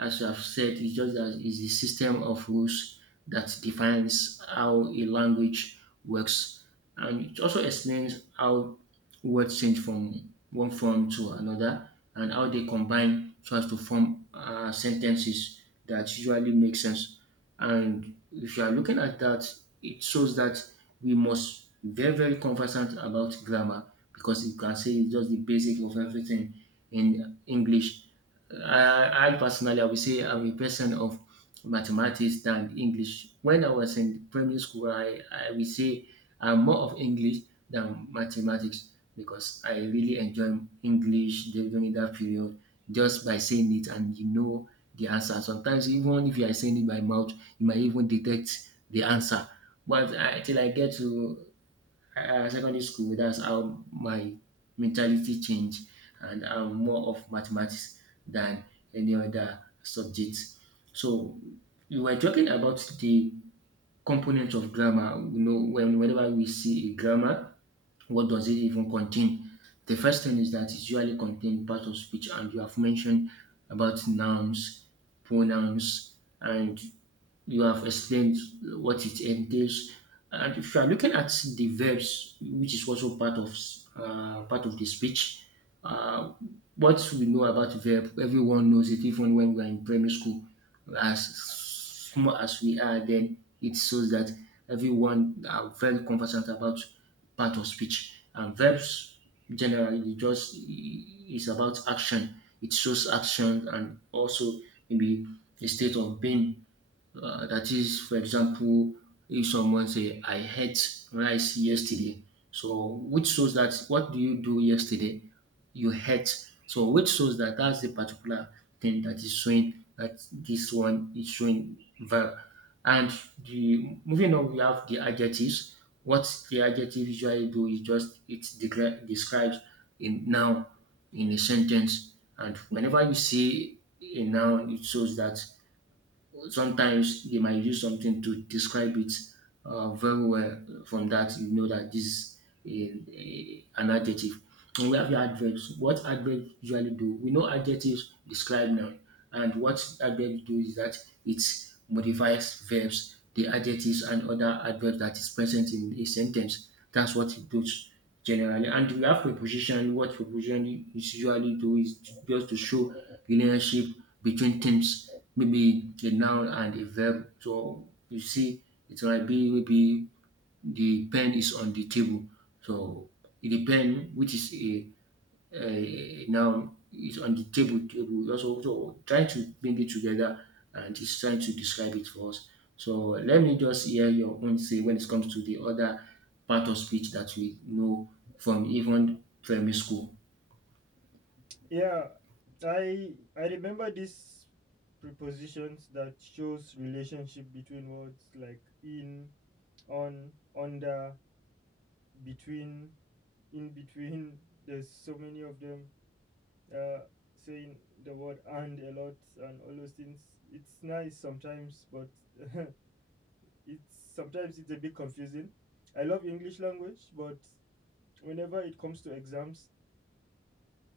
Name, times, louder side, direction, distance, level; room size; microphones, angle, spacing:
voice 1, 0.0-2.9 3.3-5.7 6.0-6.6 7.0-8.8 9.2-11.9 12.2-15.6 15.9-17.1 17.6-20.7 21.0-23.9 24.2-26.5 26.9-28.0 28.5-31.2 31.6-36.1 36.4-37.4 37.7-38.9 39.2-42.6 42.9-44.7 44.9-49.5 49.9-51.5 52.2-54.4 54.8-55.9 56.2-57.9 58.3-58.6 58.9-60.5 60.9-61.6 61.9-63.4 64.1-67.5 68.1-69.6 69.9-73.4 73.7-74.8 75.3-76.1 76.4-76.9 77.5-80.0 80.3-85.4 85.8-90.5 90.9-96.9 97.4-99.1 99.5-106.6 107.1-109.0 109.3-112.2 112.5-115.2 115.7-118.5 118.8-125.7 126.1-129.6 130.0-130.7 131.1-132.1 132.4-133.8 134.0-135.5 136.3-139.3 139.6-142.3 142.6-144.4 144.7-149.0 149.3-156.7 156.9-157.9 158.2-163.0 163.3-165.1 165.4-168.6 168.9-170.1 170.6-172.3 172.6-173.1 173.4-174.9 175.5-180.4 180.7-182.5 182.8-186.1 186.5-188.1 188.4-190.2, right 2 dB, 85° right, 0.6 m, -28 dB
voice 2, 162.9-163.2 165.1-165.2 191.7-192.2 192.6-194.4 195.0-198.6 198.8-199.3 199.9-201.1 202.1-202.9 203.5-204.4 204.6-205.9 206.7-207.1 207.4-210.2 210.5-212.1 212.3-212.7 213.7-213.8 214.1-215.5 215.9-217.4 218.2-219.7, left 1 dB, 55° right, 1.0 m, -39 dB
2.6 x 2.2 x 3.0 m
head